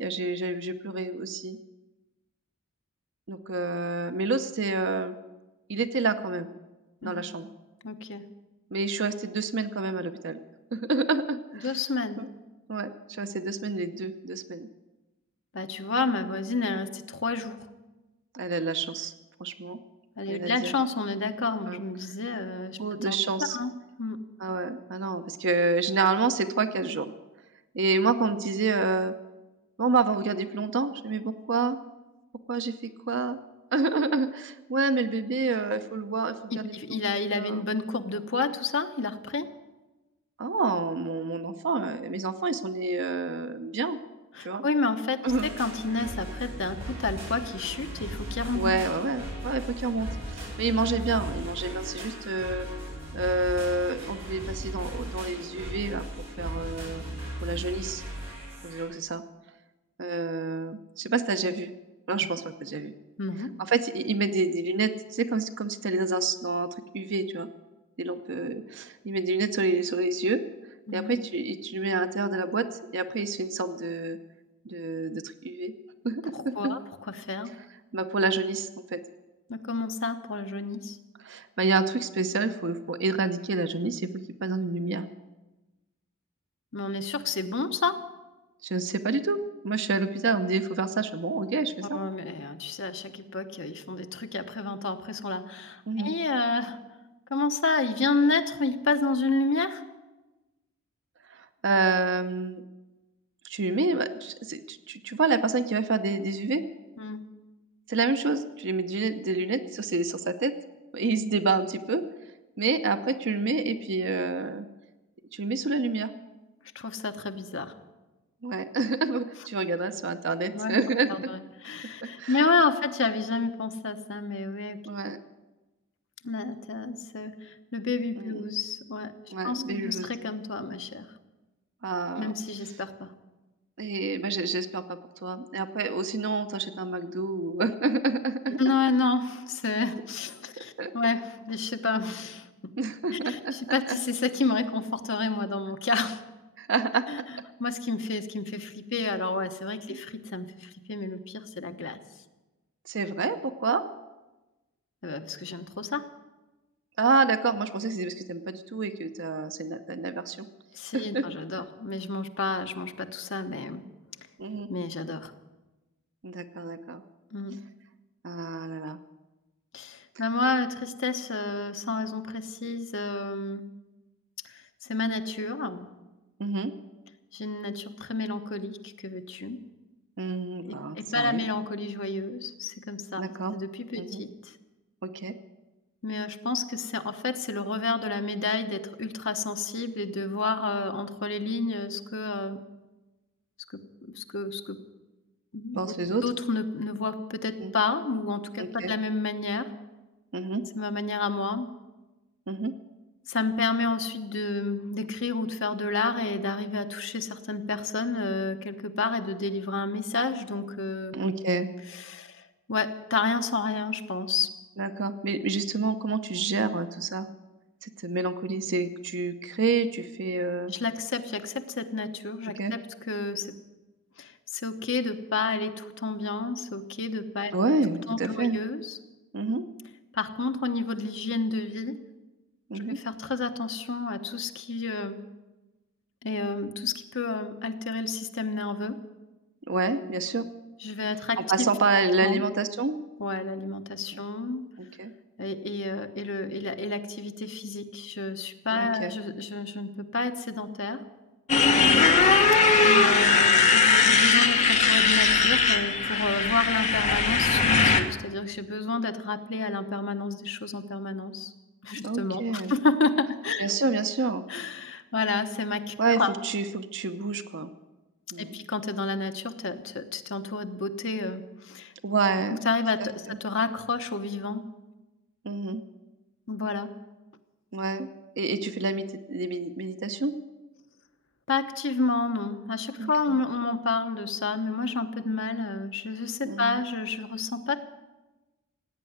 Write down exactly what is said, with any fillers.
Et j'ai j'ai j'ai pleuré aussi. Donc heu, mais l'autre c'était, heu, il était là quand même, dans la Mmh. chambre. OK. Mais je suis restée deux semaines quand même à l'hôpital. deux semaines? Ouais, je suis restée deux semaines, les deux, deux semaines. Bah, tu vois, ma voisine, elle est restée trois jours. Elle a de la chance, franchement, Elle a eu rien de à la dire. chance, on est d'accord. Moi, Mmh. je me disais, heu: «Je Trop de m'attendais pas, chance. hein». Mmh. Ah ouais, ah non, parce que généralement c'est trois-quatre jours et moi quand on me disait, heu: «Bon, bah, on va vous garder plus longtemps», je fais: «Mais pourquoi? Pourquoi? J'ai fait quoi?» «Ouais, mais le bébé, heu, il faut le voir, il faut le Il garder il plus il a il avait une longtemps». bonne courbe de poids, tout ça? Il a repris? Oh, mon mon enfant, heu, mes enfants, ils sont nés, heu, bien, tu vois? Oui, mais en fait, tu sais, quand ils naissent, après, d'un coup, tu as le poids qui chute et il faut qu'il remonte. Ouais, ouais, ouais, ouais, il faut qu'il remonte. Mais il mangeait bien, il mangeait bien, c'est juste, heu heu, on devait passer dans dans les U-V là pour faire, heu, pour la jaunisse. Disons que c'est ça. Heu, je sais pas si tu as déjà vu? Non, je pense pas que tu as déjà vu. Non. En fait, ils ils mettent des des lunettes, tu sais, comme si comme si tu allais dans un s dans un truc U-V, tu vois? Des lampes, heu, ils mettent des lunettes sur les sur les yeux et Mmh. après tu et tu le mets à l'intérieur de la boîte et après il se fait une sorte de de de truc U-V. Pourquoi? Pourquoi faire? Bah, pour la jaunisse, en fait. Mais comment ça, pour la jaunisse? Bah, il y a un truc spécial, il faut faut éradiquer la jaunisse, il faut qu'il passe dans une lumière. Mais on est sûr que c'est bon ça? Je ne sais pas du tout. Moi, je suis à l'hôpital, on me dit: «Il faut faire ça», je fais: «Bon, OK, je fais ça». Oh mais heu, tu sais, à chaque époque, heu, ils font des trucs après vingt ans après, ils sont là: Mmh mh. «Oui, heu, comment ça? Il vient de naître, il passe dans une lumière?» Hem, tu lui mets, bah, tu c'est tu tu tu vois la personne qui va faire des des U-V? Mmh. C'est la même chose. Tu lui mets des lunettes des lunettes sur ses sur sa tête et il se débat un petit peu, mais après tu le mets et puis, heu, tu le mets sous la lumière. Je trouve ça très bizarre. Ouais, tu regarderas sur internet. Ouais, je regarderai. Mais ouais, en fait, j'avais jamais pensé à ça, mais ouais, OK. Ouais. Là, tu as ce le baby Mmh. blues. Ouais, je Ouais, pense que baby je blues. serai comme toi, ma chère. Ah Même si j'espère pas. et bah, j'e j'espère pas pour toi et après ou sinon, on t'achète un McDo ou Non, non, c'est ouais, mais je sais pas. Je sais pas si c'est ça qui me réconforterait, moi, dans mon cas. Moi, ce qui me fait ce qui me fait flipper, alors ouais, c'est vrai que les frites, ça me fait flipper, mais le pire, c'est la glace. C'est vrai? Pourquoi? Heu, parce que j'aime trop ça. Ah d'accord, moi je pensais que c'était parce que tu aimes pas du tout et que tu as c'est une tu as une aversion. Si, non, j'adore, mais je mange pas je mange pas tout ça, mais Mmh mh. mais j'adore. D'accord, d'accord. Mmh. Ah là là. Bah, moi, heu, tristesse, heu, sans raison précise, hem, c'est ma nature. Mmh mh. J'ai une nature très mélancolique, que veux-tu? Mmh, Et bah, et ça pas la arrive. mélancolie joyeuse, c'est comme ça, D'accord. c'est depuis Mmh mh. petite. OK. Mais heu, je pense que c'est en fait, c'est le revers de la médaille d'être ultra sensible et de voir, heu, entre les lignes, heu, ce que, heu, ce que ce que ce que Pensent les autres? d'autres ne ne voient peut-être Mmh. pas ou en tout cas pas de OK. la même manière. Mmh mh. C'est ma manière à moi. Mmh mh. Ça me permet ensuite de d'écrire ou de faire de l'art et d'arriver à toucher certaines personnes, heu, quelque part et de délivrer un message donc heu, OK. ouais, tu as rien sans rien, je pense. D'accord, mais justement, comment tu gères, heu, tout ça? Cette mélancolie? C'est que tu crées, tu fais, heu Je l'accepte, j'accepte cette nature, OK. j'accepte que c'est c'est OK de pas aller tout le temps bien, c'est OK de pas être tout le Ouais, tout temps à fait. joyeuse. Mmh mh. Par contre, au niveau de l'hygiène de vie, je Mmh vais mh. faire très attention à tout ce qui, heu, est, hem, tout ce qui peut, heu, altérer le système nerveux. Ouais, bien sûr. Je vais être En active passant par la physiquement. l'alimentation? Ouais, l'alimentation OK. et et heu et le et la et l'activité physique. Je suis pas OK. je je je ne peux pas être sédentaire. Et heu, j'ai besoin d'être entourée de nature, heu, pour, heu, voir l'impermanence sous mes yeux. C'est-à-dire que j'ai besoin d'être rappelée à l'impermanence des choses en permanence, justement. OK. Bien sûr, bien sûr. Voilà, c'est ma cure. Ouais, il faut que tu il faut que tu bouges, quoi. Et Mmh. puis quand tu es dans la nature, tu tu tu es entourée de beauté, heu, Ouais, donc tu arrives à tout à te ça fait. te raccroche au vivant. Mmh mh. Voilà. Ouais et et tu fais de la méti des médi méditations? Pas activement, non. À chaque fois, on OK. m'en on m'en parle de ça, mais moi j'ai un peu de mal, heu, je je sais Mmh. pas, je je ressens pas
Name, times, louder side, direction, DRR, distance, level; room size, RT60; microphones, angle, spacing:
voice 1, 0.0-1.6 3.3-5.2 5.7-6.5 7.0-7.5 8.7-10.4 10.7-11.7 12.2-12.3 12.7-14.7 18.3-19.1 19.4-19.8 20.3-20.7 21.7-21.8 22.8-23.6 24.4-27.1 27.7-29.1 29.8-31.8 32.5-33.4 33.7-37.6 40.4-44.0 44.4-44.6 45.2-45.5 48.5-52.7 53.1-56.0 56.4-57.0 57.4-58.0 58.6-59.2 60.0-61.7 62.1-62.9 63.6-67.5 68.0-70.4 70.9-72.6 72.9-74.2 74.6-75.7 76.0-76.8 77.9-79.0 81.2-84.1 84.4-85.0 88.6-92.0 95.9-96.1 101.3-102.6 103.4-106.6 107.9-110.5 110.9-112.0 112.6-114.7 115.3-116.1 118.4-121.4 122.0-122.4 124.9-125.2 128.2-128.5 129.3-130.1 131.8-132.4 133.8-138.6 140.8-140.9 142.8-144.0 146.6-147.0 149.9-150.0 152.9-153.8 157.0-160.5 160.9-161.2 164.4-164.7 166.2-167.0 168.2-169.0 176.4-176.7 180.2-181.4 183.2-183.6 184.0-184.2 185.0-185.3 195.7-196.2 197.6-197.7 198.6-198.9 200.3-200.6 202.5-202.7 211.1-211.7 214.8-217.3 217.8-220.7 222.6-222.7 227.5-228.6 229.3-229.6 232.7-233.0 239.7-240.5 241.4-243.0 244.1-244.2 244.8-245.1 248.7-249.1 251.8-252.0 262.0-262.7 263.6-264.4 266.0-267.7 268.3-268.6 272.0-272.6 273.0-273.4 275.4-275.8 277.7-278.1 278.4-280.3 283.0-283.4 286.4-286.8, right 3 dB, 60° right, 11 dB, 0.8 m, -28 dB
voice 2, 7.8-8.2 11.6-12.2 15.5-17.6 20.2-23.2 23.5-23.7 24.0-24.2 36.5-39.5 44.3-48.8 63.2-63.5 70.9-71.1 76.3-76.8 77.1-77.5 79.5-81.0 86.7-88.0 91.9-96.8 97.3-99.8 107.0-107.2 116.7-117.7 120.5-120.8 121.1-124.8 126.2-129.1 129.4-131.1 132.1-133.1 138.6-142.5 143.2-146.2 147.1-147.2 147.6-152.0 155.0-156.0 160.8-163.8 164.7-165.3 167.3-167.6 169.7-173.6 174.9-175.9 177.3-179.6 180.6-183.2 183.5-184.3 186.0-192.6 193.7-193.8 194.2-194.8 195.5-195.8 196.2-199.7 200.7-201.7 203.3-211.1 212.0-212.3 212.7-214.5 220.7-222.8 223.1-223.5 224.2-227.5 228.1-229.0 230.1-231.9 232.7-235.2 236.2-239.0 240.8-241.4 242.2-242.4 243.2-244.6 245.4-251.0 252.8-261.5 261.8-263.7 264.5-266.3 268.4-271.9 272.5-273.1 273.4-274.6 276.5-276.9 281.5-287.8, left 3 dB, 60° left, 7 dB, 1.1 m, -30 dB
sound 1, 45.3-58.8, right 1 dB, 30° right, 7.8 m, -37 dB
Motorcycle, 251.5-258.0, left 5 dB, 35° left, 1.3 m, -20 dB
17.0 x 9.1 x 9.4 m, 1.1 s
head